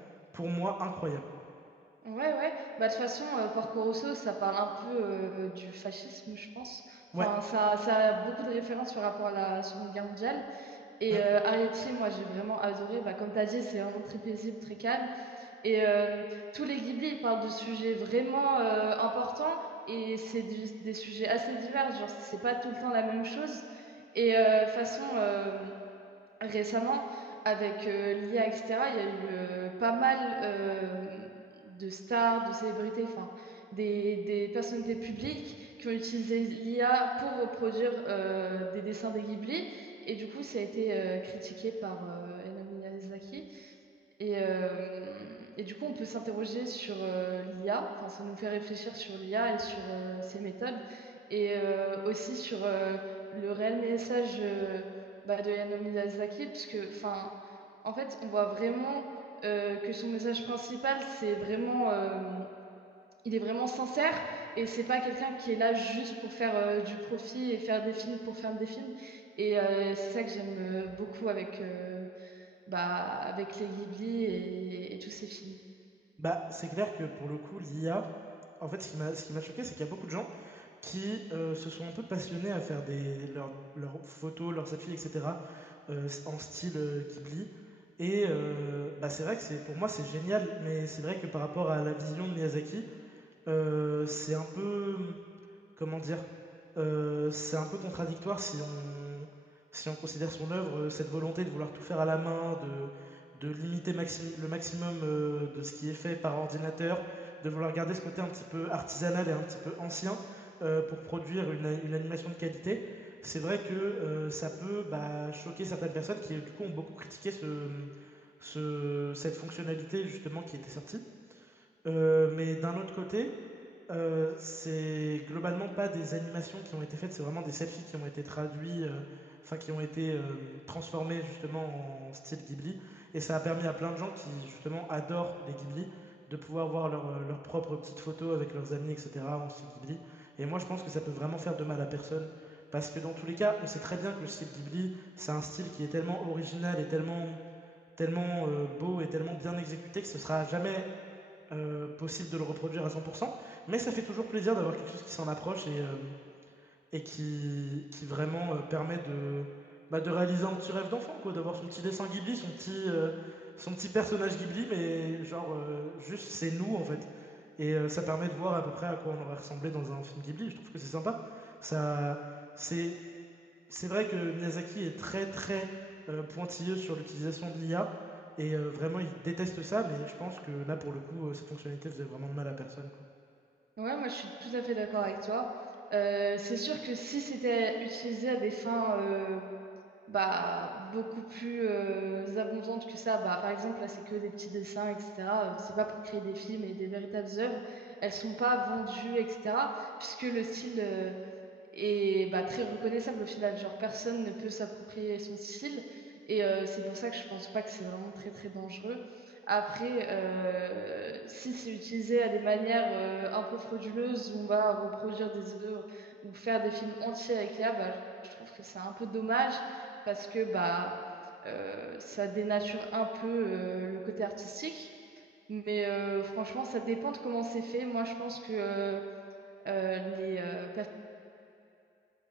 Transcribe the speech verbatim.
Pour moi, incroyable. Ouais, ouais. Bah, de toute façon, heu, Porco Rosso, ça parle un peu, heu, du fascisme, je pense. Ouais, Enfin, ça ça a beaucoup de références sur rapport à la Seconde Guerre mondiale et ouais, heu, Arrietty, moi, j'ai vraiment adoré. Bah, comme tu as dit, c'est vraiment très paisible, très calme et hem, tous les Ghibli, ils parlent de sujets vraiment, heu, importants et c'est du des sujets assez divers, genre, c'est pas tout le temps la même chose et heu, façon, hem récemment, avec, heu, l'I A et cetera, il y a eu, heu, pas mal, hem, de stars, de célébrités, enfin des des personnalités publiques qui ont utilisé l'I A pour reproduire, heu, des dessins des Ghibli et du coup, ça a été, heu, critiqué par, heu, Hayao Miyazaki et hem et du coup, on peut s'interroger sur, heu, l'I A, enfin, ça nous fait réfléchir sur l'I A et sur, heu, ses méthodes et heu, aussi sur, heu, le réel message, heu, bah, de Hayao Miyazaki puisque, enfin, en fait, on voit vraiment, heu, que son message principal, c'est vraiment, hem, il est vraiment sincère et c'est pas quelqu'un qui est là juste pour faire, heu, du profit et faire des films pour faire des films et heu, c'est ça que j'aime, heu, beaucoup avec, heu bah, avec les Ghibli et et tous ces films. bah, c'est clair que pour le coup, l'I A, en fait, ce qui m'a ce qui m'a choqué, c'est qu'il y a beaucoup de gens qui, heu, se sont un peu passionnés à faire des leurs leurs photos, leurs selfies et cetera, heu, s en style, heu, Ghibli et heu, bah, c'est vrai que c'est pour moi, c'est génial, mais c'est vrai que par rapport à la vision de Miyazaki, heu, c'est un peu, mmh, comment dire? Heu, c'est un peu contradictoire si on si on considère son œuvre, heu, cette volonté de vouloir tout faire à la main, de de limiter maxi le maximum, heu, de ce qui est fait par ordinateur, de vouloir garder ce côté un petit peu artisanal et un petit peu ancien, heu, pour produire une a une animation de qualité. C'est vrai que, heu, ça peut, bah, choquer certaines personnes qui, du coup, ont beaucoup critiqué ce, mmh, ce cette fonctionnalité justement qui était sortie. Heu, mais d'un autre côté, Heu, c'est globalement pas des animations qui ont été faites, c'est vraiment des selfies qui ont été traduits, heu, enfin qui ont été, hem, transformés justement en style Ghibli et ça a permis à plein de gens qui justement adorent les Ghibli de pouvoir voir leurs, heu, leurs propres petites photos avec leurs amis et cetera en style Ghibli et moi je pense que ça peut vraiment faire de mal à personne parce que dans tous les cas, on sait très bien que le style Ghibli, c'est un style qui est tellement original et tellement tellement, heu, beau et tellement bien exécuté que ce sera jamais heu, possible de le reproduire à cent pour cent, mais ça fait toujours plaisir d'avoir quelque chose qui s'en approche et hem et qui qui vraiment, heu, permet de, bah, de réaliser un petit rêve d'enfant quoi, d'avoir son petit dessin Ghibli, son petit, heu, son petit personnage Ghibli, mais genre, heu, juste c'est nous en fait et heu, ça permet de voir à peu près à quoi on aurait ressemblé dans un film Ghibli. Je trouve que c'est sympa. Ça c'est c'est vrai que Miyazaki est très, très, heu, pointilleux sur l'utilisation de l'I A et heu, vraiment il déteste ça, mais je pense que là, pour le coup, heu, cette fonctionnalité faisait vraiment de mal à personne, quoi. Ouais, moi, je suis tout à fait d'accord avec toi. Heu, c'est sûr que si c'était utilisé à des fins, heu, bah, beaucoup plus, heu, abondantes que ça, bah, par exemple, là, c'est que des petits dessins et cetera, heu, c'est pas pour créer des films et des véritables œuvres. Elles sont pas vendues et cetera, puisque le style, heu et bah, très reconnaissable au final, genre personne ne peut s'approprier son style et heu, c'est pour ça que je pense pas que c'est vraiment très, très dangereux. Après, heu, si c'est utilisé à des manières, heu, un peu frauduleuses où on va reproduire des œuvres ou faire des films entiers avec l'I A, bah, je trouve que c'est un peu dommage parce que, bah, heu, ça dénature un peu, heu, le côté artistique. Mais heu, franchement, ça dépend de comment c'est fait. Moi, je pense que, heu heu, les, heu,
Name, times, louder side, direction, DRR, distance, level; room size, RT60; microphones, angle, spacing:
voice 1, 0.3-1.3 7.1-7.3 11.1-11.2 76.2-78.1 78.6-87.5 88.0-92.8 93.1-95.2 95.8-96.2 96.8-99.3 99.7-121.0 121.3-123.3 123.9-147.4 148.0-150.8 151.5-156.1 156.9-159.5 159.9-172.2 172.6-172.9 173.7-175.7 176.1-177.9 178.4-182.9, right 2 dB, 15° right, 4 dB, 0.7 m, -35 dB
voice 2, 2.0-19.6 19.9-23.8 24.1-25.7 26.4-31.3 31.6-43.7 44.2-53.0 53.3-54.8 55.2-57.3 57.8-59.0 59.4-62.5 63.2-75.6 183.8-185.5 185.9-189.5 190.1-201.1 201.7-206.0 206.3-209.0 209.5-220.9 221.4-224.9 225.5-229.0 229.6-230.9, right 4 dB, 60° right, 5 dB, 0.8 m, -33 dB
23.5 x 8.3 x 2.5 m, 2.5 s
wide cardioid pair, 70°, 18 cm